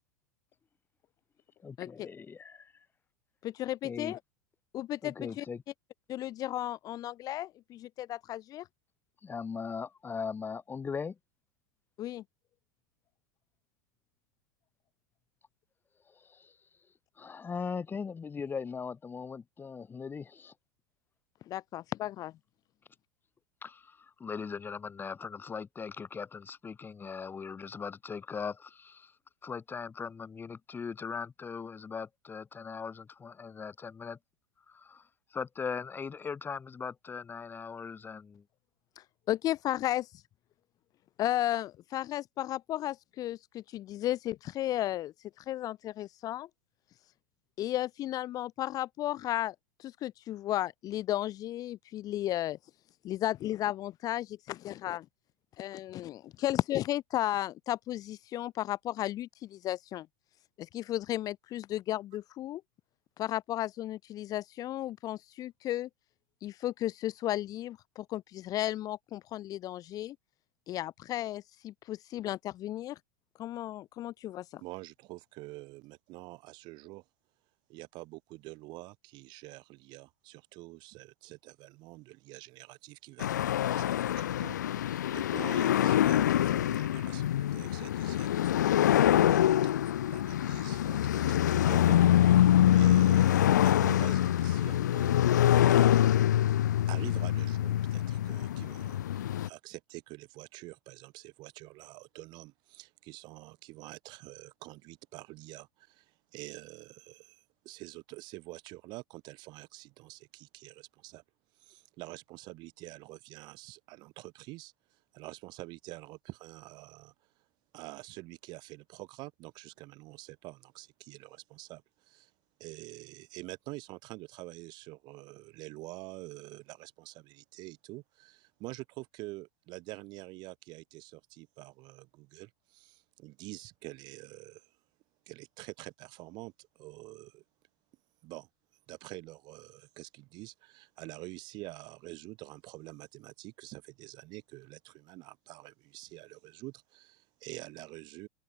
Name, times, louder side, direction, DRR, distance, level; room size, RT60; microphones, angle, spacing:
voice 1, 1.6-2.7 3.8-4.2 5.0-5.6 9.2-11.2 16.1-16.6 17.2-20.5 23.6-29.1 29.4-34.2 34.7-38.4, left 5 dB, 20° left, 6.8 m, -39 dB
voice 2, 3.4-4.2 4.7-5.5 6.1-8.7 12.0-12.2 21.5-22.3 39.0-40.1 41.2-46.5 47.6-52.6 53.0-55.1 55.6-60.1 60.6-62.6 63.2-65.9 66.4-70.2 70.7-73.0 73.4-74.6, left 13 dB, 40° left, 1.7 m, -34 dB
voice 3, 74.6-77.0 77.7-96.2 96.9-111.2 111.6-114.7 115.1-117.1 117.7-122.3 122.6-134.7 135.3-137.4 138.2-138.5 138.9-148.3, right 21 dB, 50° right, 3.5 m, -47 dB
sound 1, 83.2-99.5, left 11 dB, 80° left, 0.7 m, -25 dB
open air
hypercardioid pair, 95°, 9 cm